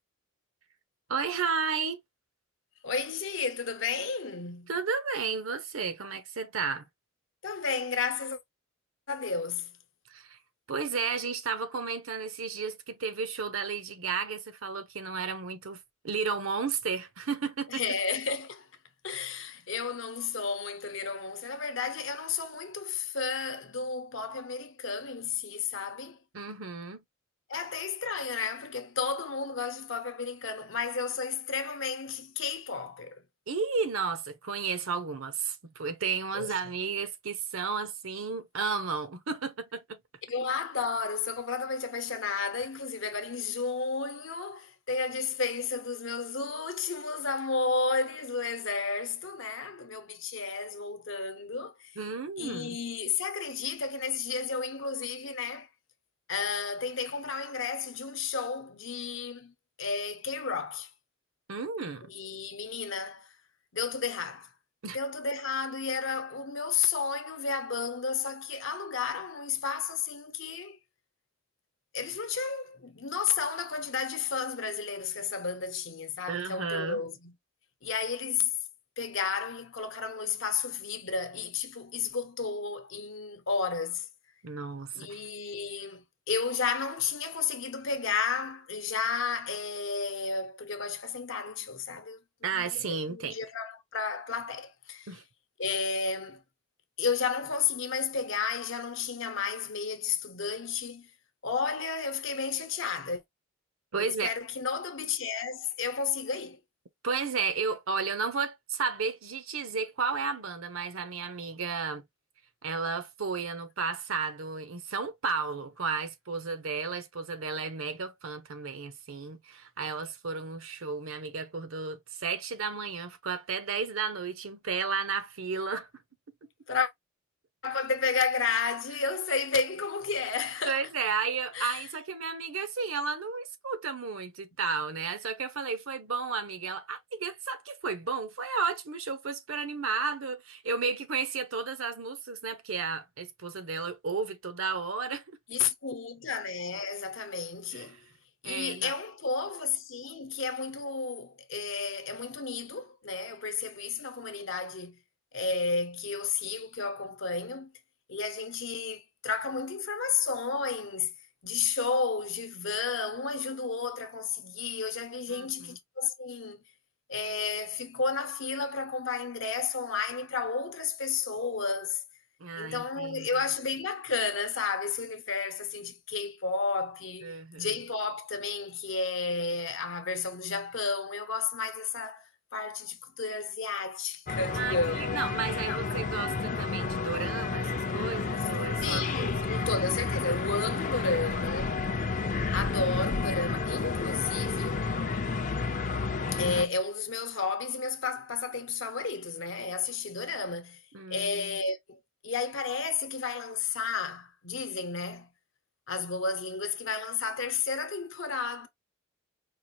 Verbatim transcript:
Oi, Rai! Oi, Gi, tudo bem? Tudo bem, e você? Como é que você tá? Tô bem, graças a Deus. Pois é, a gente estava comentando esses dias que teve o show da Lady Gaga, e você falou que não era muito Little Monster. É, eu não sou muito Little Monster. Na verdade, eu não sou muito fã do pop americano em si, sabe? Uhum. É até estranho, né? Porque todo mundo gosta de pop americano, mas eu sou extremamente K-popper. E, nossa, conheço algumas. Pô, tem umas amigas que são assim, amam. Eu adoro, sou completamente apaixonada. Inclusive, agora em junho tem a dispensa dos meus últimos amores do exército, né? Do meu B T S voltando. Hum, E você acredita que nesses dias eu, inclusive, né, ah, tentei comprar o ingresso de um show de eh, K-Rock. hum. E, menina, deu tudo errado. Deu tudo errado e era o meu sonho ver a banda, só que alugaram um espaço assim que eles não tinham noção da quantidade de fãs brasileiros que essa banda tinha, sabe? Que é o The Aham. Rose. E aí eles pegaram e colocaram no espaço Vibra e, tipo, esgotou em horas. Nossa. E eu já não tinha conseguido pegar, já, é, porque eu gosto de ficar sentada em show, sabe? Eu não Ah, tenho sim, energia entendo. pra, pra plateia. É, eu já não consegui mais pegar e já não tinha mais meia de estudante. Olha, eu fiquei bem chateada. Eu Pois é. espero que no do B T S eu consiga ir. Pois é, eu, olha, eu não vou saber de dizer qual é a banda, mas a minha amiga ela foi ano passado em São Paulo com a esposa dela. A esposa dela é mega fã também, assim. Aí elas foram no show. Minha amiga acordou sete da manhã, ficou até dez da noite em pé lá na fila. Para poder pegar grade, eu sei bem como que é. Pois é, aí, eu- aí só que a minha amiga, assim, ela não escuta muito e tal, né? Só que eu falei, foi bom, amiga. Ela, amiga, sabe que foi bom? Foi ótimo, o show foi super animado. Eu meio que conhecia todas as músicas, né? Porque a a esposa dela ouve toda hora. Escuta, né? Exatamente. É, E é não. um povo assim que é muito é, é muito unido, né? Eu percebo isso na comunidade é, que eu sigo, que eu acompanho, e a gente troca muitas informações de shows, de van, um ajuda o outro a conseguir. Eu já vi gente que, Uhum. tipo assim, é, ficou na fila para comprar ingresso online para outras pessoas. Ah, Então, eu entendi. acho bem bacana, sabe, esse universo assim de K-pop, Uhum. J-pop também, que é a versão do Japão. Eu gosto mais dessa parte de cultura asiática, Ah, que legal. digamos. Não, mas aí você gosta também de dorama, essas coisas, ou é só Sim, com música? toda certeza. Eu amo dorama, adoro dorama. Inclusive, é, é um dos meus hobbies e meus pa- passatempos favoritos, né? É assistir dorama. É, Hum, e aí parece que vai lançar, dizem, né? As boas línguas que vai lançar a terceira temporada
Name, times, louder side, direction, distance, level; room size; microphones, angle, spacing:
voice 1, 1.1-2.0 4.7-6.9 10.1-10.4 10.7-15.8 16.0-17.8 26.3-27.0 33.5-40.0 52.0-52.8 61.5-62.1 64.8-65.0 76.3-77.0 84.4-85.2 92.4-93.4 95.1-95.2 103.9-104.3 107.0-112.0 112.6-125.9 130.7-145.2 147.7-147.9 148.4-148.9 165.3-165.8 172.4-173.3 177.2-177.7 184.5-189.3 190.9-191.0 200.9-201.6, right 5 dB, 80° right, 0.8 m, -33 dB
voice 2, 2.8-4.7 7.4-8.4 9.1-9.7 17.7-18.7 19.0-26.2 27.5-33.2 36.3-36.5 40.3-51.9 52.4-55.7 56.3-60.9 62.1-63.3 63.7-64.5 64.9-70.8 71.9-77.3 77.8-78.5 79.0-84.0 84.9-92.2 92.5-95.1 95.6-96.4 97.0-101.1 101.4-103.2 104.0-106.6 126.7-126.9 127.6-130.8 131.5-131.8 145.5-148.0 148.4-155.0 155.3-157.7 158.1-161.1 161.4-166.6 167.1-172.0 172.6-182.2 182.5-185.2 185.7-185.8 188.8-191.9 192.5-195.0 196.3-200.8 201.1-202.0 202.2-205.3 205.9-208.7, left 5 dB, 65° left, 0.8 m, -32 dB
sound 1, 184.3-196.7, left 4 dB, 35° left, 0.4 m, -31 dB
4.7 x 2.4 x 2.7 m
head